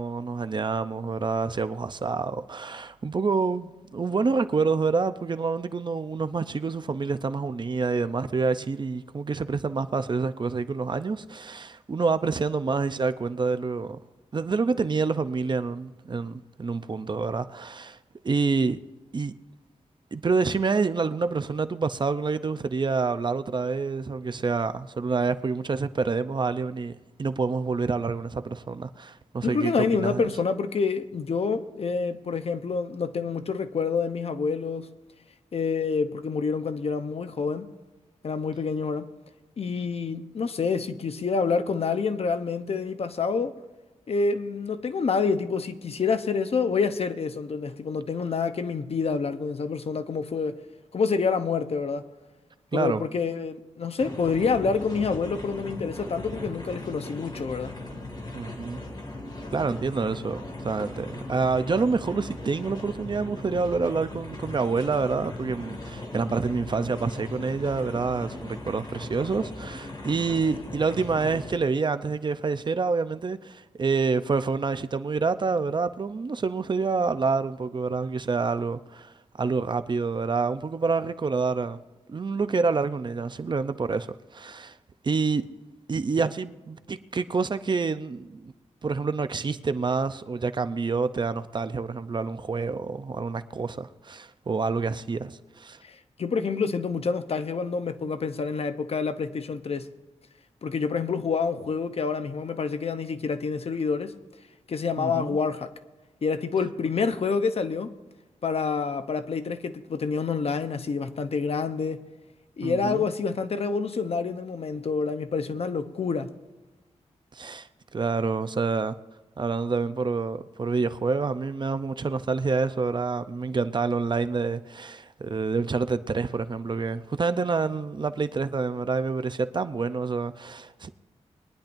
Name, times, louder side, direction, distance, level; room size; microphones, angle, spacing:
voice 1, 0.0-14.0 14.3-18.0 18.2-18.8 19.1-19.3 20.1-29.7 30.0-30.2 52.7-53.0 58.3-58.8 59.5-81.8 82.1-84.1 84.3-84.8 85.0-85.4 85.9-88.5 88.8-95.8 105.0-105.4 112.6-113.1 117.3-119.0 119.4-130.9, right 4 dB, 40° right, 0.6 m, -27 dB
voice 2, 29.4-34.9 35.5-37.7 38.2-39.1 39.6-43.5 44.1-50.6 50.9-52.0 52.7-57.7 95.8-99.9 100.6-104.2 104.7-105.7 106.2-107.9 108.4-112.0 112.6-116.3, left 5 dB, 60° left, 0.8 m, -27 dB
sound 1, 54.0-71.6, left 2 dB, 35° left, 2.1 m, -38 dB
22.0 x 10.5 x 2.6 m
wide cardioid pair, 115°, 12 cm